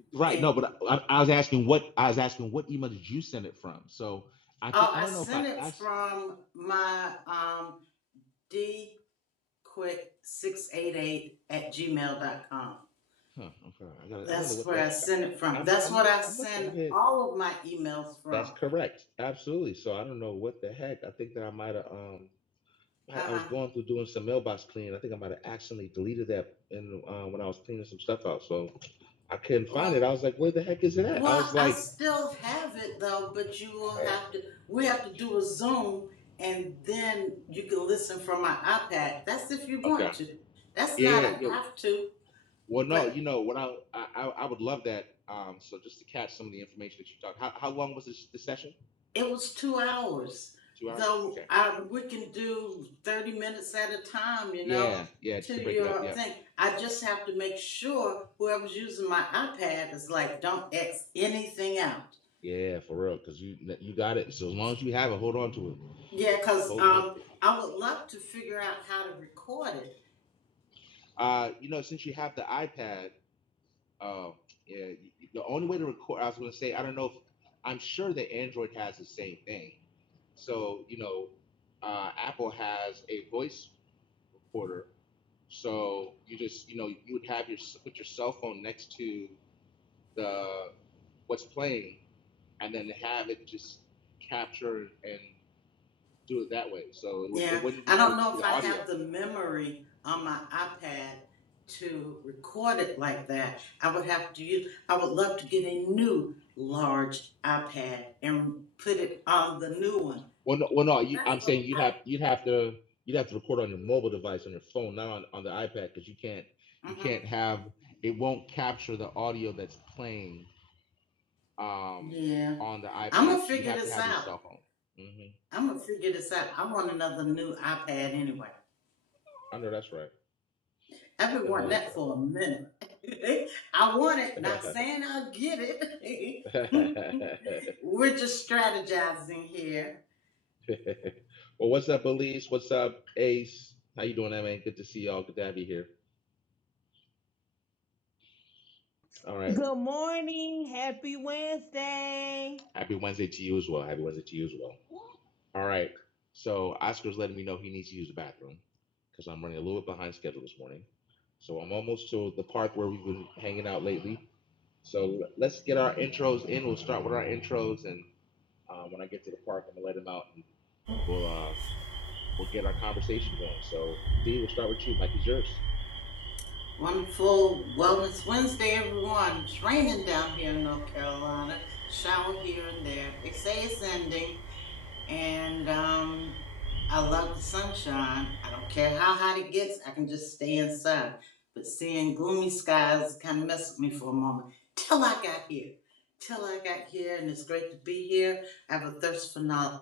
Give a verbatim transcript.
Right. And, no, but I, I was asking what I was asking what email did you send it from? So I, th- oh, I, don't I know sent if I, it I, from my um, d quick six eight eight at gmail dot com. Huh, okay. I gotta, That's I where that. I send it from. I'm, That's I'm, what I'm, I I'm send all of my emails from. That's correct. Absolutely. So I don't know what the heck. I think that I might have. Um, I, uh-huh. I was going through doing some mailbox cleaning. I think I might have accidentally deleted that in uh, when I was cleaning some stuff out. So I couldn't find well, it. I was like, where the heck is it at? Well, I was like, I still have it though, but you will have to. We have to do a Zoom, and then you can listen from my iPad. That's if you want okay. to. That's yeah, not a yeah. have to. Well, no, you know, what I, I I would love that. Um, so just to catch some of the information that you talked. How how long was this, this session? It was two hours. Two hours. So okay. I, we can do thirty minutes at a time. You know. Yeah, yeah. To your up, yeah. thing. I just have to make sure whoever's using my iPad is like, don't X anything out. Yeah, for real, because you you got it. So as long as you have it, hold on to it. Yeah, because um, I would love to figure out how to record it. Uh, you know, since you have the iPad, uh, yeah, the only way to record, I was going to say, I don't know if, I'm sure that Android has the same thing. So, you know, uh, Apple has a voice recorder. So you just, you know, you would have your, put your cell phone next to the, what's playing, and then have it just capture and do it that way. So it, yeah, it I don't know if I audio. have the memory on my iPad to record it like that. I would have to use, I would love to get a new large iPad and put it on the new one. Well, no, well, no you, I'm saying you'd have, you'd have to, you'd have to record on your mobile device on your phone, not on, on the iPad, because you can't, you mm-hmm. can't have, it won't capture the audio that's playing um, yeah. on the iPad. I'm gonna figure this out. Mm-hmm. I'm gonna figure this out. I want another new iPad anyway. I know that's right. I've been wanting that for a minute. I want it, not saying I'll get it. We're just strategizing here. Well, what's up, Elise? What's up, Ace? How you doing, man? Good to see y'all. Good to have you here. All right. Good morning. Happy Wednesday. Happy Wednesday to you as well. Happy Wednesday to you as well. All right. So Oscar's letting me know he needs to use the bathroom because I'm running a little bit behind schedule this morning. So I'm almost to the park where we've been hanging out lately. So let's get our intros in. We'll start with our intros, and uh, when I get to the park, I'm gonna let him out, and we'll uh, we'll get our conversation going. So Dee, we'll start with you. Mike is yours. Wonderful Wellness Wednesday, everyone. It's raining down here in North Carolina. Shower here and there. They say it's ending, and um, I love the sunshine. I don't care how hot it gets. I can just stay inside. But seeing gloomy skies kind of messed with me for a moment. Till I got here. Till I got here, and it's great to be here. I have a thirst for knowledge.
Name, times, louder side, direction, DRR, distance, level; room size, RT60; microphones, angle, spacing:
voice 1, 0.1-4.2 4.6-5.9 13.4-13.5 13.8-15.0 15.5-16.0 16.6-16.9 18.3-18.9 19.2-22.2 23.1-26.4 26.7-31.7 32.8-32.9 33.8-34.2 40.0-40.1 41.0-41.6 42.7-45.0 45.3-48.7 50.8-51.1 51.4-51.5 54.6-56.2 62.4-66.2 66.7-67.0 70.8-73.1 74.0-74.3 74.7-75.0 75.3-77.1 77.6-79.7 80.4-81.3 81.8-83.7 84.5-84.8 85.5-89.3 90.2-90.7 91.3-92.0 92.6-93.8 94.2-95.3 96.3-98.0 98.4-98.8 110.5-112.8 113.1-117.7 118.0-120.4 121.6-122.2 122.6-123.4 123.7-124.4 125.0-125.3 129.3-130.1 131.5-131.8 134.4-134.7 136.4-137.6 140.7-145.8 148.7-148.8 149.2-149.6 152.7-155.1 155.5-155.9 156.3-158.6 159.2-160.8 161.4-164.2 164.8-168.0 168.7-170.2 171.1-171.6 172.4-174.0 174.2-175.6, left 5 dB, 30° left, 12 dB, 0.7 m, -33 dB
voice 2, 4.7-7.7 8.5-8.9 9.7-10.0 10.3-11.2 11.5-12.7 14.2-18.5 23.1-23.5 29.8-30.0 31.1-31.7 32.0-34.2 34.7-36.0 36.4-40.0 40.8-42.0 42.9-43.0 49.1-50.5 50.9-55.0 55.5-56.3 56.6-60.9 61.1-62.0 66.1-67.1 67.4-69.9 97.3-99.7 100.0-101.2 101.7-106.3 106.6-108.5 108.8-110.2 111.1-111.2 111.7-111.8 116.8-117.1 122.0-122.6 123.1-124.2 125.5-128.5 130.9-132.5 133.2-136.4 136.7-137.2 137.6-139.9 176.8-181.6 181.9-184.7 185.1-186.3 186.9-191.3 191.6-194.4 194.8-195.6 196.2-199.7, left 6 dB, 70° left, 3 dB, 3.5 m, -30 dB
voice 3, 149.1-152.6, left 2 dB, 15° left, 11 dB, 1.2 m, -34 dB
sound 1, 170.9-188.9, right 2 dB, 90° right, 5.2 m, -36 dB
18.0 x 9.3 x 3.7 m, 0.32 s
figure-of-eight pair, 45°, 17 cm